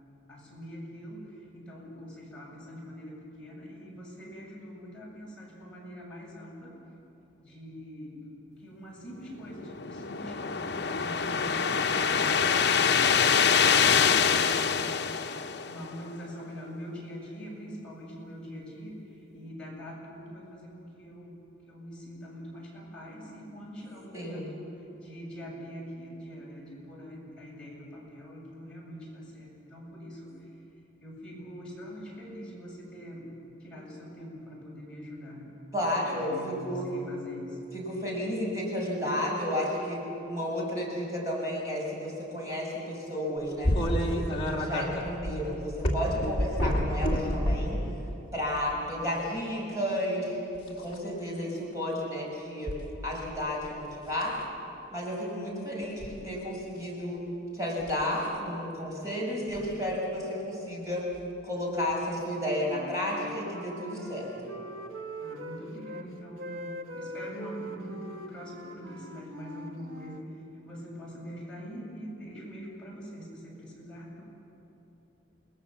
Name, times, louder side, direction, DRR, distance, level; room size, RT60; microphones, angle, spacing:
voice 1, 0.3-6.8 7.4-13.2 13.4-14.8 15.6-21.3 21.7-30.5 31.0-33.2 33.6-35.4 35.9-37.6 65.2-74.2, equal, 5° left, -7 dB, 7.9 m, -43 dB
sound 1, 9.5-16.0, left 6 dB, 55° left, 0.8 m, -25 dB
voice 2, 24.1-24.5 35.7-36.9 37.7-40.0 40.3-47.8 48.3-50.4 50.7-52.8 53.0-54.4 54.9-57.2 57.5-61.0 61.4-64.5, left 1 dB, 15° right, -4 dB, 6.1 m, -32 dB
sound 2, 43.6-47.8 48.5-48.8 50.6-50.9 52.7-52.8 53.3-53.7 54.1-54.4 55.8-56.2 57.8-58.0 59.5-59.6 61.1-61.2 61.9-62.0, equal, 30° left, 2.7 m, -28 dB
Wind instrument woodwind instrument, 62.7-66.1 66.4-70.2, right 1 dB, 85° right, 1.4 m, -42 dB
29.5 x 20.0 x 7.3 m, 3.0 s
head